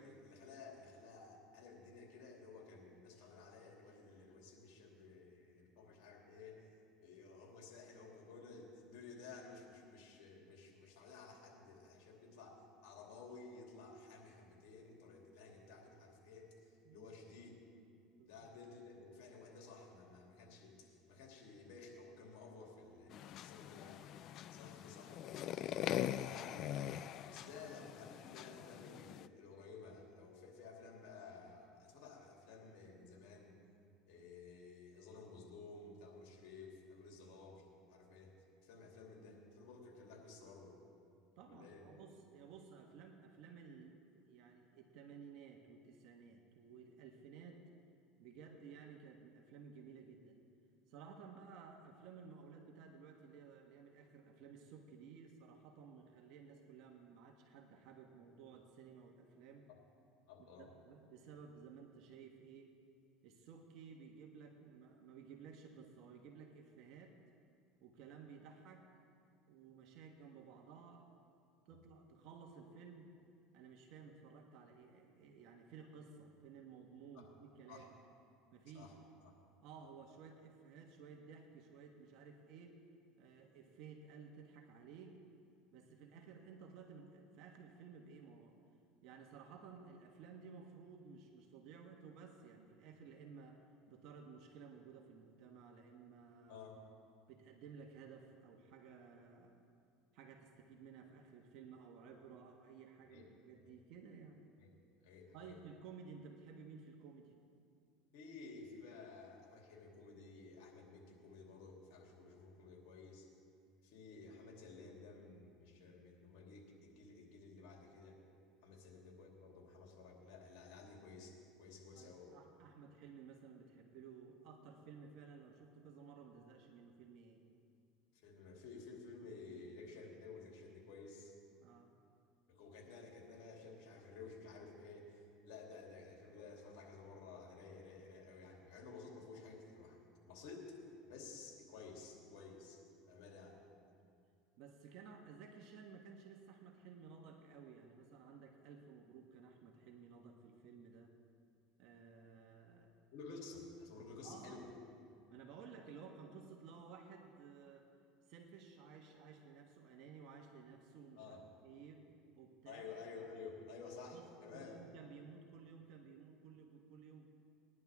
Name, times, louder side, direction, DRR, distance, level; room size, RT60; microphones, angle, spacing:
voice 1, 0.0-6.6 7.0-12.6 12.8-17.6 18.2-24.0 24.5-26.8 27.2-33.5 34.1-38.3 38.6-40.8 41.5-41.8 59.7-59.8 60.3-60.7 71.7-71.8 77.1-77.3 77.7-77.9 78.7-78.9 79.2-79.3 96.5-96.8 103.1-103.2 104.6-104.7 105.0-105.6 108.1-113.3 113.8-118.2 118.6-122.4 128.2-131.4 132.5-140.7 141.1-143.6 153.1-154.7 161.2-161.4 162.6-164.8, left 4 dB, 70° left, -1 dB, 2.9 m, -54 dB
sound 1, 23.1-29.3, left 11 dB, 50° left, 0.4 m, -43 dB
voice 2, 24.5-24.9 27.3-27.7 41.4-47.7 48.2-50.4 50.9-59.7 60.6-62.7 63.2-67.2 67.8-68.9 69.5-71.2 71.7-73.1 73.5-77.9 78.5-78.9 79.6-82.8 83.2-85.2 85.7-88.6 89.0-96.7 97.3-99.6 100.1-104.4 105.3-107.3 118.7-118.8 121.9-127.4 131.6-131.9 144.6-151.1 151.8-152.9 154.2-154.7 155.3-157.9 158.3-162.0 162.3-162.8 164.1-167.3, right 6 dB, 65° right, 3 dB, 1.4 m, -56 dB
20.5 x 11.0 x 3.6 m, 2.4 s
supercardioid pair, 105°, 0 cm